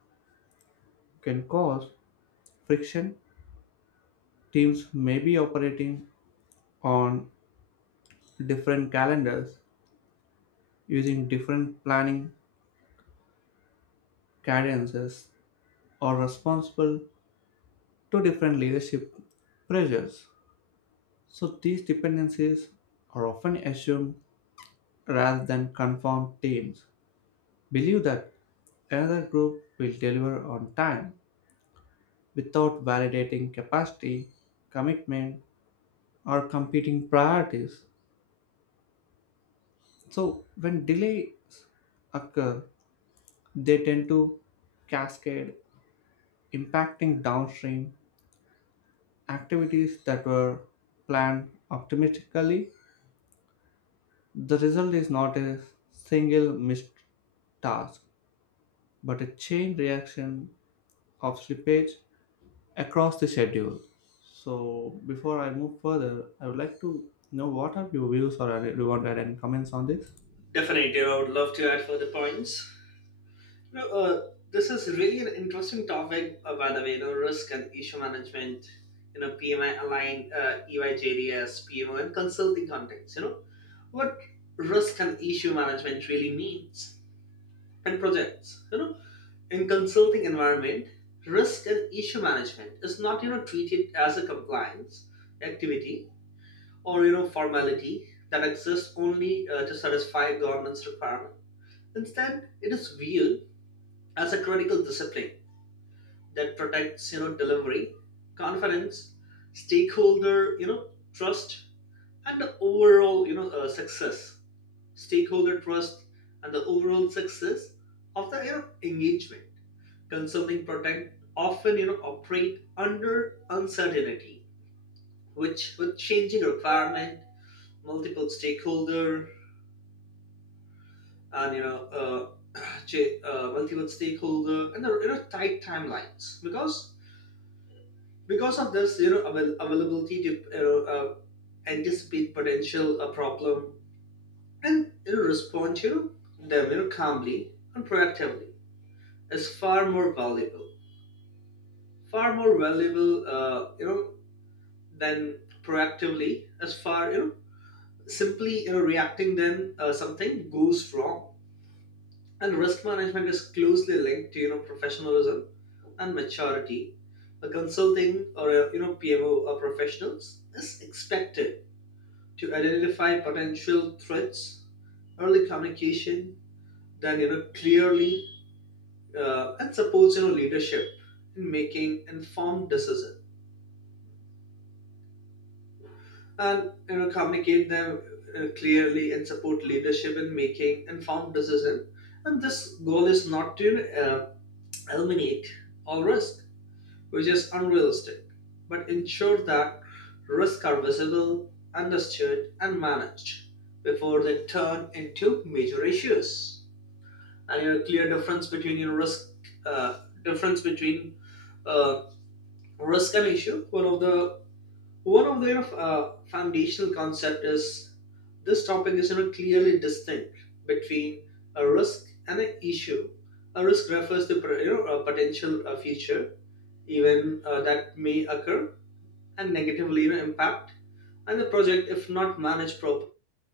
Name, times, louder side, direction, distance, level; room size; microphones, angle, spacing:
voice 1, 1.2-1.9 2.7-3.1 4.5-6.0 6.8-7.2 8.4-9.5 10.9-12.3 14.4-15.2 16.0-17.0 18.1-19.0 19.7-20.2 21.4-22.7 23.1-24.1 25.1-26.7 27.7-28.2 28.9-31.1 32.4-34.3 34.7-35.4 36.3-37.8 40.1-41.3 41.5-41.6 42.1-42.6 43.6-44.3 44.9-45.5 46.5-47.9 49.3-50.6 51.1-52.7 54.3-55.6 56.1-56.8 57.6-57.9 59.0-60.5 61.2-62.0 62.8-63.8 64.3-67.0 67.3-70.0, left 9 dB, 90° left, 1.9 m, -27 dB
voice 2, 70.5-72.7 73.7-74.3 74.5-78.7 79.1-83.3 83.9-84.3 84.6-86.9 87.8-88.9 89.5-90.8 91.2-95.0 95.4-96.0 96.8-98.0 98.3-101.3 101.9-103.4 104.2-105.3 106.4-107.9 108.4-109.0 109.7-110.9 111.1-111.6 112.2-114.3 115.0-116.0 116.4-117.7 118.2-119.4 120.1-121.1 121.4-124.4 125.4-127.2 127.8-129.3 131.3-132.3 132.5-136.9 138.3-141.2 141.7-143.7 144.6-146.1 146.4-147.4 147.7-148.5 149.3-150.6 152.1-154.1 154.9-155.4 155.6-157.3 158.1-161.3 162.4-165.4 166.0-166.9 167.4-171.6 172.4-174.6 175.2-176.3 177.0-178.4 179.1-180.9 181.4-183.1 186.4-191.8 192.2-194.3 194.9-196.3 197.1-198.2 198.7-201.4 201.7-203.4 203.8-206.6 207.5-209.3 209.6-210.0 210.2-212.0 212.8-214.4 215.1-217.9 218.5-221.2 221.5-222.0 222.3-223.1 223.5-226.3 226.9-228.7 229.4-230.7 231.3-233.0, left 1 dB, 25° left, 3.5 m, -27 dB
14.0 x 6.6 x 3.5 m
omnidirectional pair, 5.7 m